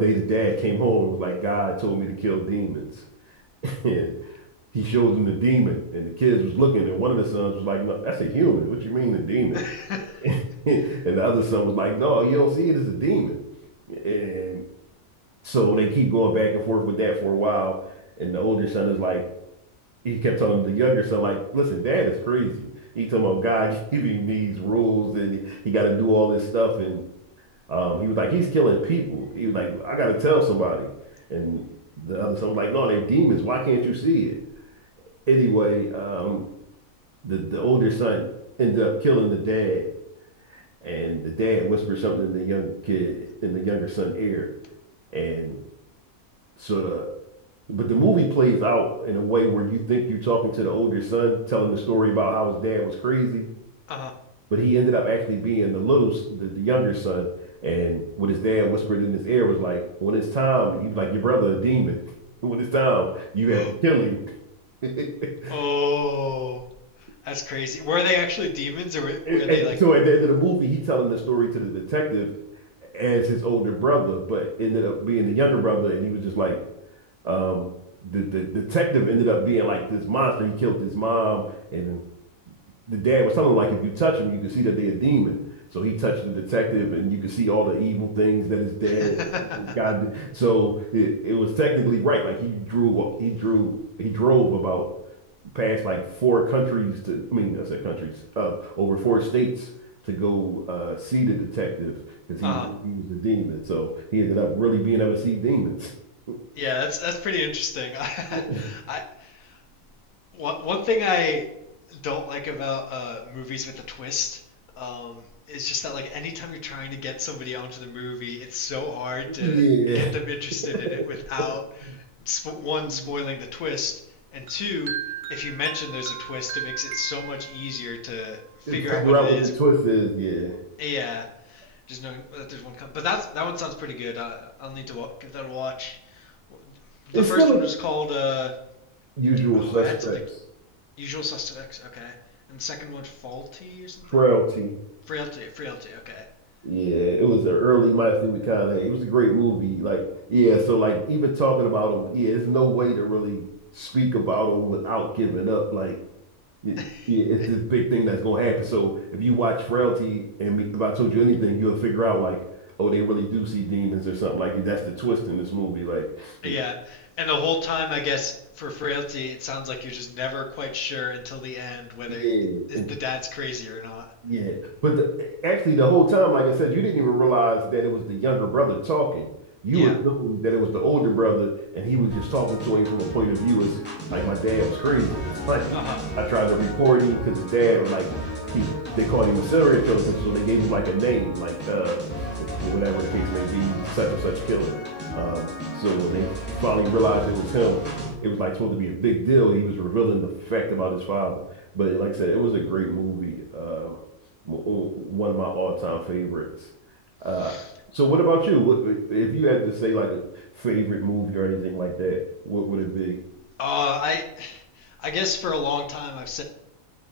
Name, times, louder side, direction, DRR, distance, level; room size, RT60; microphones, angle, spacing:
voice 1, 0.0-3.0 3.6-4.1 4.7-9.6 10.2-10.4 10.7-13.4 13.9-14.7 15.4-17.8 18.2-19.3 20.0-22.7 22.9-27.0 27.7-30.9 31.3-31.7 32.0-34.4 35.3-36.4 37.2-38.3 38.6-39.9 40.5-44.5 45.1-45.6 46.6-47.1 47.7-53.5 54.5-57.3 57.6-62.0 62.4-64.2 64.8-65.6 69.3-72.3 72.9-76.6 77.2-77.7 78.0-82.0 82.9-85.4 85.7-89.2 89.6-94.9 95.5-99.7 100.0-102.0 102.3-105.9 106.3-106.4 108.3-108.6 119.3-120.1 122.9-123.0 128.7-130.6 137.1-137.6 139.2-140.2 144.0-144.8 146.6-153.4 153.7-156.0 156.6-156.8 157.1-162.4 162.8-166.6 172.2-172.9 174.2-174.5 174.8-179.3 179.6-183.8 184.1-185.7 186.2-188.1 188.5-188.7 188.9-192.1 192.4-194.7 195.1-197.8 198.2-201.4 201.7-204.0 204.4-206.7 207.2-207.6 207.9-213.2, right 2 dB, 45° right, 2 dB, 0.5 m, -22 dB
voice 2, 9.5-10.3 53.9-54.1 63.5-63.7 65.5-66.6 67.0-69.7 88.8-89.8 102.4-102.7 106.6-109.6 110.3-111.4 111.9-114.4 114.8-119.6 119.9-121.6 121.9-124.0 124.3-124.9 125.3-129.5 130.8-136.7 137.1-138.5 139.5-140.2 141.0-142.1 142.5-144.0 145.1-146.3 156.8-157.1 157.4-157.5 166.4-172.3 172.7-174.1 179.7-179.9 185.7-186.0 207.4-207.7 213.6-216.4, left 4 dB, 85° left, 4 dB, 1.2 m, -30 dB
little chimes, 124.5-128.0, right 10 dB, 75° right, 1.1 m, -34 dB
sound 1, 182.1-198.1, right 1 dB, 10° left, 1.8 m, -32 dB
8.1 x 3.6 x 3.9 m, 0.82 s
omnidirectional pair, 1.4 m